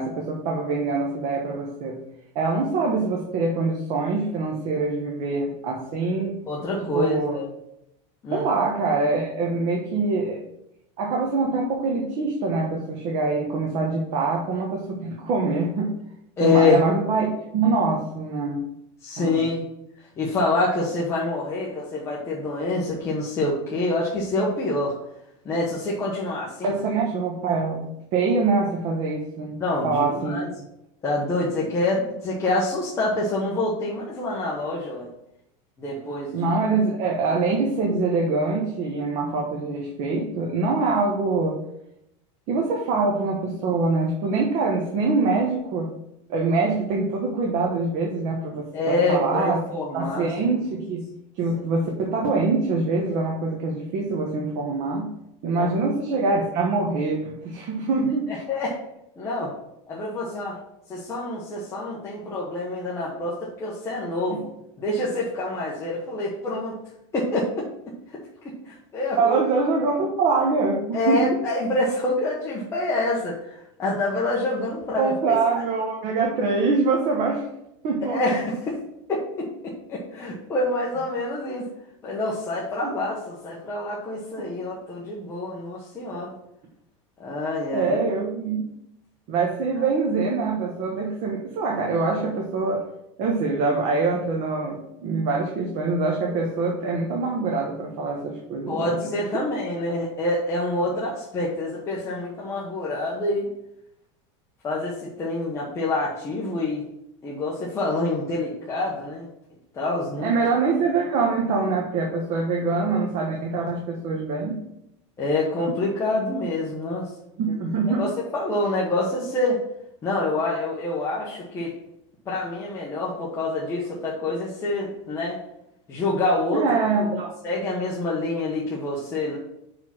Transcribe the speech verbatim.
essa pessoa que estava vendendo essa ideia para você, ela não sabe se você teria condições financeiras de viver assim. Outra coisa. Ou, sei hum. lá, cara, é, é meio que... Acaba sendo até um pouco elitista, né? A pessoa chegar aí e começar a ditar como uma pessoa tem que comer. É. Mas um pai nosso, né? Sim. E falar que você vai morrer, que você vai ter doença, que não sei o quê, eu acho que isso é o pior. Né? Se você continuar assim... Você também achou, pai, feio, né, você fazer isso? Não, demais. Assim. Tá doido? Você quer, você quer assustar a pessoa. Não voltei mais lá na loja, ué. Depois de... Não, eles, é, além de ser deselegante e uma falta de respeito, não é algo que você fala pra uma pessoa, né? Tipo, nem, cara, nem o médico... O médico tem todo cuidado, às vezes, né, pra você é, falar pro paciente que, que você tá doente, às vezes, é uma coisa que é difícil você informar. Imagina você chegar e você vai morrer. Não, é pra você, ó, você só, não, você só não tem problema ainda na próstata porque você é novo. Deixa você ficar mais velho. Eu falei, pronto. Ela já jogando praga. É, a impressão que eu tive foi essa. Ela tava lá jogando praga. Praga, o ômega três, você vai... É. Foi mais ou menos isso. Mas não, sai pra lá, só sai pra lá com isso aí, ó, tô de boa, nossa senhora. Ai, ai. É, eu... Vai se benzer, né? A pessoa tem que ser... Sei lá, cara, eu acho que a pessoa... Eu sei, já aí eu entro em várias questões, eu acho que a pessoa é muito amargurada pra falar essas coisas. Pode ser também, né? É, é um outro aspecto. Essa pessoa é muito amargurada e faz esse trem apelativo e, igual você falou, indelicado, né? E tal, né? É melhor nem ser vegano, então, né? Porque a pessoa é vegana, mas não sabe nem tratar as pessoas bem. É complicado mesmo, nossa. O negócio você falou, o negócio é ser... Não, eu, eu, eu acho que pra mim é melhor por causa disso, outra coisa é ser, né, julgar o outro, é. Não segue a mesma linha ali que você,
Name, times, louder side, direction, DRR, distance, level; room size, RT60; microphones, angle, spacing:
voice 1, 0.0-2.0 2.3-6.3 6.8-7.4 8.3-10.4 11.0-16.0 16.4-18.6 19.2-19.4 26.6-30.5 36.3-41.6 42.5-45.9 46.3-49.6 49.9-51.1 51.3-55.1 55.4-58.4 64.3-64.4 69.2-71.3 75.0-77.5 77.8-78.4 82.8-82.9 87.7-88.6 89.3-92.9 93.2-99.1 110.2-114.6 117.4-118.1 126.5-127.4, right 3 dB, 45° right, 0 dB, 1.2 m, -24 dB
voice 2, 6.5-7.5 8.2-8.5 16.4-16.8 19.0-19.6 20.2-24.9 25.4-26.7 29.6-30.5 31.0-35.1 35.8-36.5 48.7-50.3 55.6-55.7 58.3-58.8 59.2-59.5 59.9-60.6 60.9-64.5 64.8-66.8 67.1-67.7 68.1-68.2 68.6-69.4 70.9-75.1 78.1-78.8 79.1-81.7 82.0-86.3 87.2-88.0 89.7-89.8 98.7-103.5 104.6-106.8 107.2-109.3 109.7-110.3 115.2-117.1 118.0-119.6 120.0-121.7 122.3-125.4 125.9-126.6 127.4-129.4, left 2 dB, 20° left, -5 dB, 1.2 m, -26 dB
5.7 x 5.0 x 5.9 m, 0.81 s
supercardioid pair, 165°, 16 cm